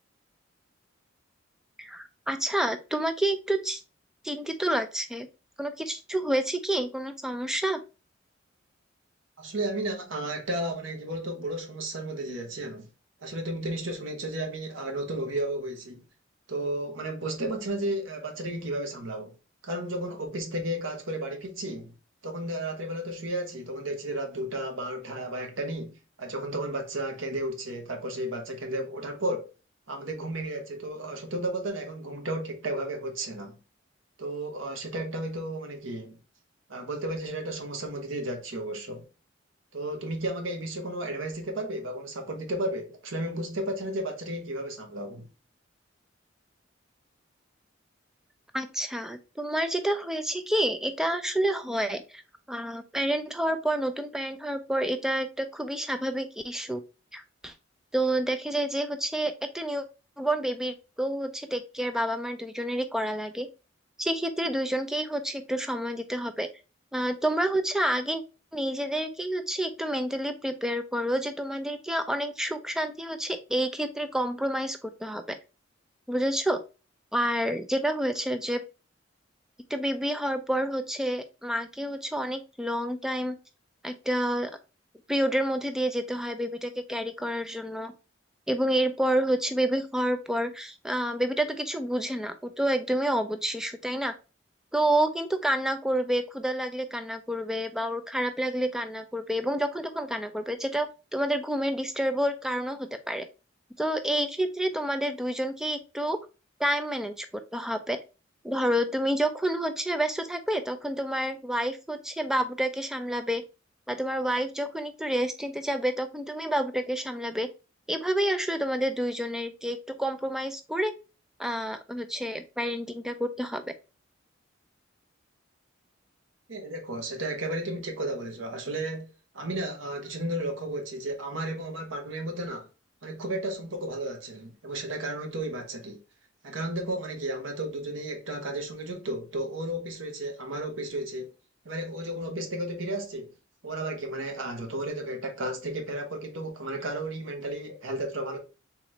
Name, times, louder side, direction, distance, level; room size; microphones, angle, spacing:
voice 1, 1.8-3.8 4.2-5.3 5.6-7.8 48.5-52.2 52.5-56.8 57.1-57.5 57.9-59.8 60.2-63.5 64.0-66.5 66.9-68.2 68.5-75.4 76.1-76.6 77.1-78.6 79.7-83.4 83.8-84.5 85.1-87.9 88.5-94.1 94.7-103.2 103.8-106.2 106.6-108.0 108.4-113.4 113.9-117.5 117.9-120.9 121.4-123.6, right 1 dB, 5° right, 0.3 m, -29 dB
voice 2, 9.4-12.8 13.2-16.0 16.5-19.4 19.6-22.0 22.2-29.5 29.9-33.6 34.2-36.2 36.7-39.1 39.7-45.3 126.5-132.7 133.0-136.0 136.4-141.3 141.6-143.3 143.6-148.4, right 1 dB, 90° right, 0.9 m, -33 dB
3.8 x 2.9 x 3.1 m
head